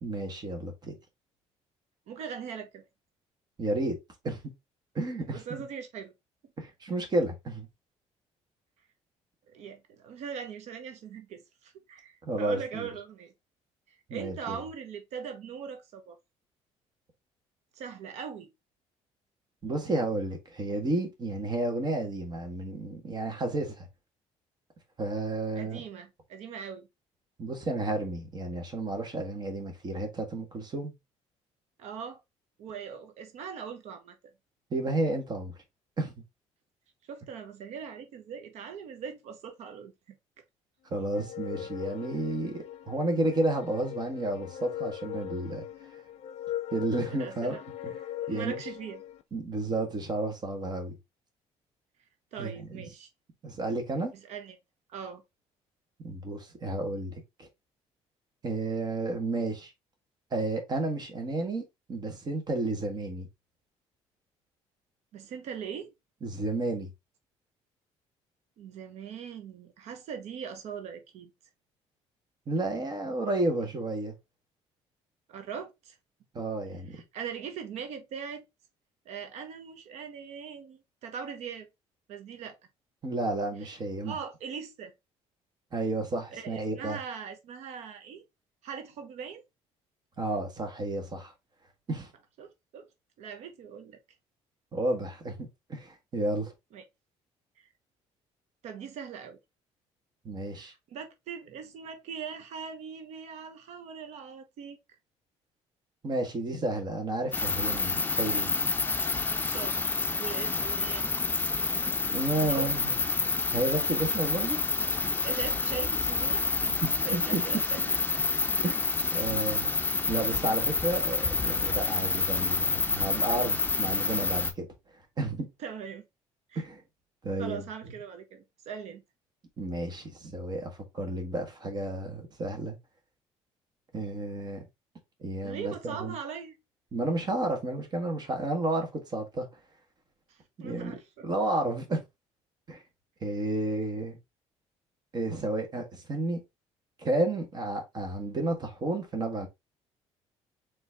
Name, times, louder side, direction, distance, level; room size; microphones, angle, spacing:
voice 1, 0.0-0.9 3.6-4.0 4.2-4.4 4.9-5.6 6.6-7.7 12.2-12.9 14.1-14.6 19.6-23.9 25.0-25.8 27.4-30.9 34.7-35.5 36.0-36.1 40.9-45.7 46.7-47.5 47.8-47.9 48.3-48.6 49.3-51.0 52.4-52.8 53.4-54.1 56.0-57.5 58.4-59.7 60.3-61.6 61.9-63.3 66.2-66.9 72.5-74.1 76.3-77.0 83.0-84.2 85.7-87.0 90.2-91.3 91.9-92.1 94.7-96.5 100.2-100.7 106.0-108.5 112.1-113.0 113.5-114.6 116.6-117.4 118.6-118.8 119.1-119.7 120.1-124.7 125.2-125.5 126.5-126.8 127.2-127.6 129.6-132.8 133.9-134.6 135.2-136.1 136.9-139.5 140.6-142.0 142.7-142.8 143.2-144.2 145.1-146.4 147.0-149.5, right 2 dB, 35° right, 1.7 m, -31 dB
voice 2, 2.1-2.8 5.3-6.1 9.5-13.3 13.9-16.2 17.7-18.5 25.5-26.9 31.8-32.2 32.6-34.1 37.1-40.1 47.1-47.6 48.2-49.0 52.3-53.1 54.1-54.6 54.9-55.2 65.1-65.9 68.6-71.3 75.3-76.0 76.9-78.5 79.0-81.7 82.1-82.6 83.6-83.8 84.0-84.9 86.3-88.2 88.6-89.4 92.4-92.9 93.2-94.0 96.7-96.8 97.6-97.7 98.6-99.4 100.5-104.8 109.5-111.1 112.4-112.7 115.2-116.5 117.0-118.0 125.6-126.0 126.5-126.6 127.4-129.0 135.4-136.6 140.3-141.2, right 7 dB, 75° right, 1.1 m, -41 dB
sound 1, 41.1-49.2, left 11 dB, 65° left, 0.6 m, -40 dB
sound 2, 107.3-124.5, left 3 dB, 15° left, 0.7 m, -28 dB
4.1 x 3.2 x 3.5 m
cardioid pair, 115°, 12 cm